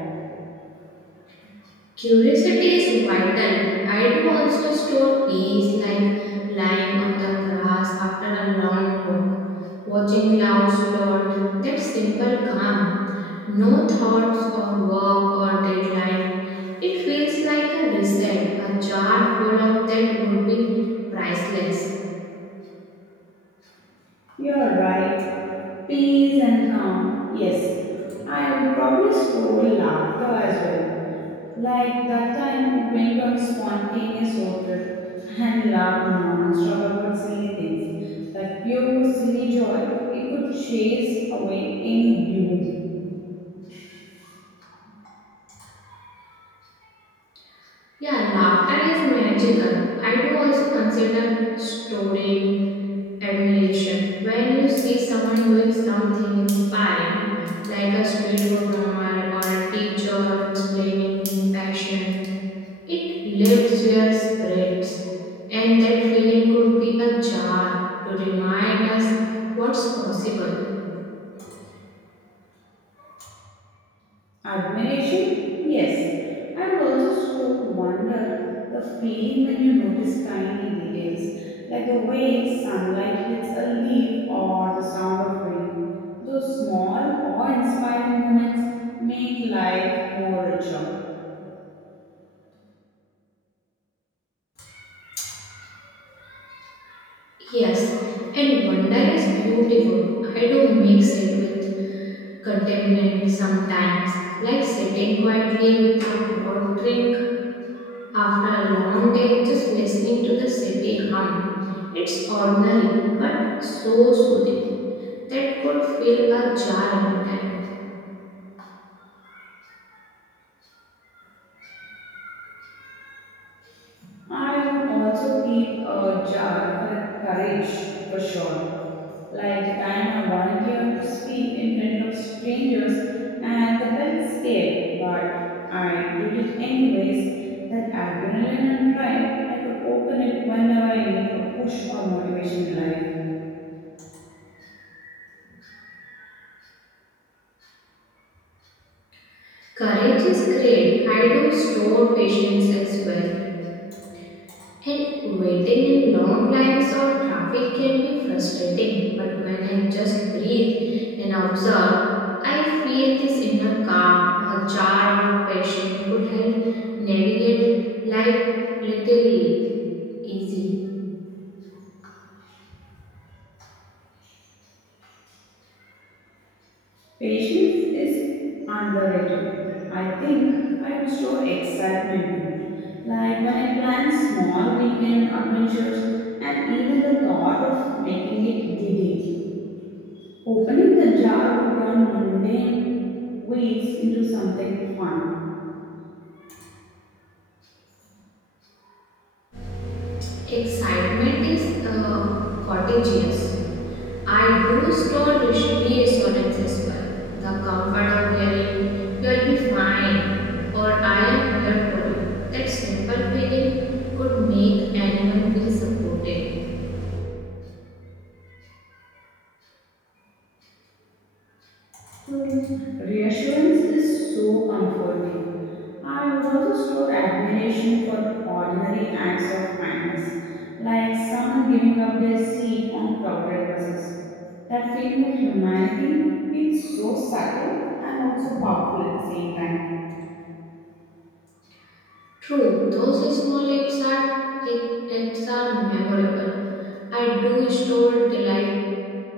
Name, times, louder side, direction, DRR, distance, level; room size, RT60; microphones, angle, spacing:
voice 1, 2.0-9.2 9.9-20.6 21.1-21.8 44.2-44.3 48.0-51.3 51.6-52.5 53.2-57.2 57.7-62.2 62.9-65.0 65.5-67.8 68.0-70.6 73.0-73.1 94.7-95.7 96.2-97.0 97.4-107.2 107.7-111.4 111.9-114.5 115.3-117.6 119.2-119.4 121.6-122.4 122.7-123.2 144.5-144.6 144.9-145.1 145.6-146.2 149.4-153.4 154.1-154.2 154.6-161.9 162.4-167.6 168.0-168.4 168.8-169.5 170.2-170.7 200.5-202.2 202.6-203.5 203.9-210.3 210.7-213.7 214.2-216.4 242.4-244.2 244.6-244.8 245.1-246.5 246.8-248.7, equal, 55° left, -11 dB, 1.1 m, -20 dB
voice 2, 24.4-25.5 25.9-27.7 28.3-30.9 31.6-34.9 35.2-42.7 43.7-44.0 74.4-76.1 76.5-78.4 78.7-85.7 86.2-88.6 89.0-90.9 124.3-128.6 129.3-133.0 133.4-135.3 135.7-137.2 137.7-143.0 172.4-172.5 177.2-178.2 178.7-179.5 179.9-186.0 186.4-189.3 190.4-192.9 193.4-195.3 222.3-225.4 226.0-234.1 234.7-236.2 236.5-239.8, equal, 35° left, -11 dB, 0.5 m, -22 dB
sound 1, 52.9-64.4, right 3 dB, 50° right, 0.5 m, -42 dB
sound 2, 199.5-217.2, right 1 dB, 75° left, 0.7 m, -30 dB
4.4 x 2.2 x 2.3 m, 2.9 s
head